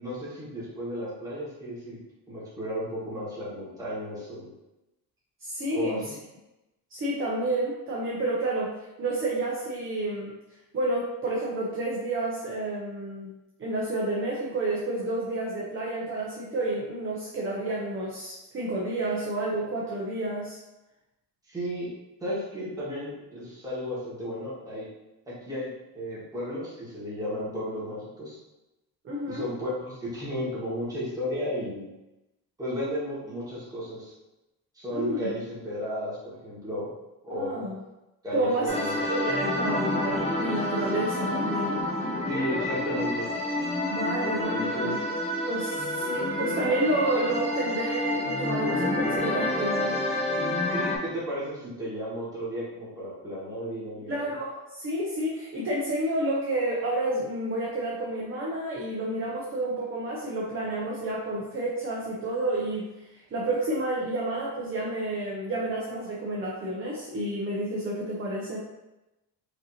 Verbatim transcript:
No sé si después de las playas quieres ir como a explorar un poco más las montañas o, o Sí, sí, así. sí, también, también, pero claro, no sé ya si, mm, bueno, por ejemplo, tres días em, en la Ciudad de México y después dos días de playa en cada sitio y nos quedarían unos cinco días o algo, cuatro días. Sí, sabes que también es algo bastante bueno. Hay, aquí hay eh, pueblos que se le llaman pueblos mágicos y Ujú. son pueblos que tienen como mucha historia y pues venden mu- muchas cosas. Son Mm. calles empedradas, por ejemplo, o Ah, como calles más en súper orientado con mi naturaleza también. sí, exactamente. Vale, vale. Entonces, Pues sí, pues también lo, lo tendré, lo tomaremos en consideración. sí, ¿qué te parece si te llamo otro día como para planear bien el viaje? Claro, sí, sí. Y te enseño lo que ahora es- mm, voy a quedar con mi hermana y lo miramos todo un poco más y lo planeamos ya con fechas y todo. Y la próxima llamada, pues ya me, ya me das más recomendaciones y me dices lo que te parece.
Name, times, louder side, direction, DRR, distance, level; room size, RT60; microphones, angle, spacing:
voice 1, 0.0-2.0 2.3-4.5 5.7-6.1 21.5-21.9 22.2-24.9 25.3-28.4 29.3-31.9 32.6-34.1 34.7-36.9 37.2-37.7 38.2-38.9 42.3-43.2 44.2-45.0 50.7-54.2, equal, 10° right, -9 dB, 1.4 m, -34 dB
voice 2, 5.4-6.2 6.9-10.4 10.7-13.3 13.6-20.6 29.0-29.5 34.9-35.3 37.3-37.8 38.3-41.9 43.9-45.0 45.5-50.0 54.1-68.6, right 1 dB, 35° right, -4 dB, 0.6 m, -30 dB
sound 1, 38.7-51.0, left 1 dB, 15° left, 0.5 m, -28 dB
5.1 x 2.8 x 2.8 m, 0.96 s
cardioid pair, 175°, 38 cm